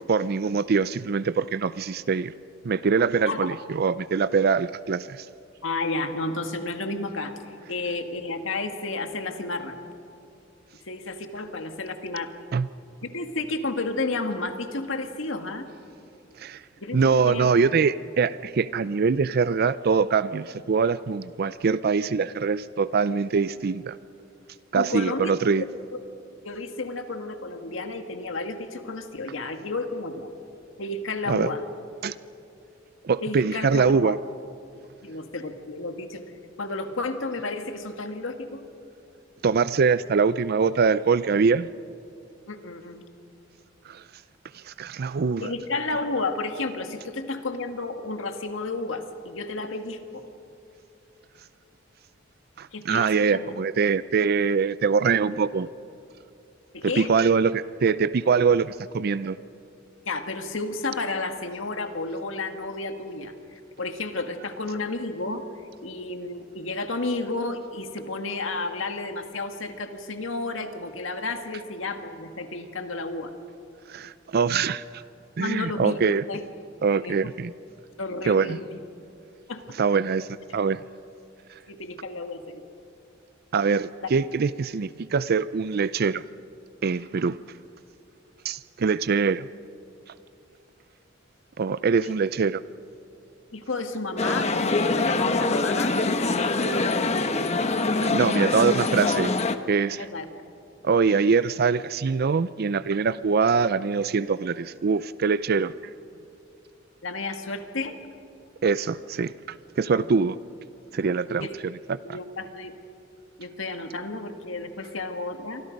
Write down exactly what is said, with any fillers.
por ningún motivo, simplemente porque no quisiste ir. Me tiré la pera al colegio o me tiré la pera a las clases. Ah, ya, no, entonces no es lo mismo acá. Eh, eh, acá es eh, hacer la cimarra. Se dice así tal cual, hacer la cimarra. Yo pensé que con Perú teníamos más dichos parecidos, ¿ah? Yo pensé que No, no, teníamos... yo te... eh, es que a nivel de jerga todo cambia. O sea, tú hablas con cualquier país y la jerga es totalmente distinta. Con Casi con Colombia, otro... i- yo hice una con una colombiana y tenía varios dichos conocidos. Ya, aquí voy como yo. Pellizcar la A ver, uva. o- Pellizcar pellizcar la la uva. uva. Y no sé por qué los dichos. Cuando los cuento me parece que son tan ilógicos. Tomarse hasta la última gota de alcohol que había. Mm, mm, mm. Pellizcar la uva. Pellizcar la uva, por ejemplo, si tú te estás comiendo un racimo de uvas y yo te la pellizco, ¿qué estoy Ah, ya, ya, haciendo? como que te, te, te gorrea un poco. ¿De Te pico algo de qué? lo que, te, te pico algo de lo que estás comiendo. Ya, pero se usa para la señora, polola, novia tuya. Por ejemplo, tú estás con un amigo y, y llega tu amigo y se pone a hablarle demasiado cerca a tu señora y como que la abraza y le dice, ya, pues me estáis pellizcando la uva. Oh, Más no lo ok, mismo, ¿sí? ok, ok. Lo Qué bueno. repetí. Está buena esa, está buena. Y pellizcar la uva, sí. A ver, ¿qué crees que significa ser un lechero en Perú? ¿Qué lechero? O eres un lechero. Hijo de su mamá, No, mira, te voy a dar una frase que es, hoy, ayer salí al casino y en la primera jugada gané doscientos dólares. Uf, qué lechero. la media suerte, Eso, sí. Qué suertudo sería la yo, traducción exacta. yo estoy, yo estoy anotando porque después si hago otra.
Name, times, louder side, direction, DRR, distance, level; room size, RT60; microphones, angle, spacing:
voice 1, 0.1-2.3 2.6-5.3 12.5-12.7 16.4-16.6 16.9-24.0 24.7-25.6 31.3-31.5 32.0-32.1 33.0-34.2 39.4-41.7 43.9-44.0 44.5-45.5 52.6-55.7 56.8-59.4 73.9-74.8 75.4-76.2 76.8-77.5 78.3-78.6 79.8-80.3 80.5-80.8 83.5-86.2 86.8-87.4 88.4-89.5 91.6-92.6 98.0-99.3 99.7-100.1 100.8-105.7 108.6-109.3 109.8-110.4 110.9-112.2, right 5 dB, 50° right, 16 dB, 0.4 m, -23 dB
voice 2, 5.6-9.8 10.9-12.3 13.0-15.7 16.8-17.5 24.7-25.3 25.6-25.7 26.4-30.3 30.8-31.6 33.2-34.2 35.0-36.2 36.6-38.6 42.5-43.0 45.4-50.3 52.7-53.5 56.7-57.1 60.0-65.4 65.8-73.3 75.4-76.4 77.0-77.2 78.0-78.8 79.5-79.6 81.7-82.6 84.0-84.1 92.0-92.1 93.5-96.9 100.0-100.3 107.0-108.0 111.4-111.5 112.0-112.7 113.4-115.6, left 3 dB, 80° left, 6 dB, 1.9 m, -32 dB
sound 1, 94.2-99.5, left 3 dB, 35° left, 1.0 m, -24 dB
28.5 x 24.5 x 5.3 m, 2.7 s
head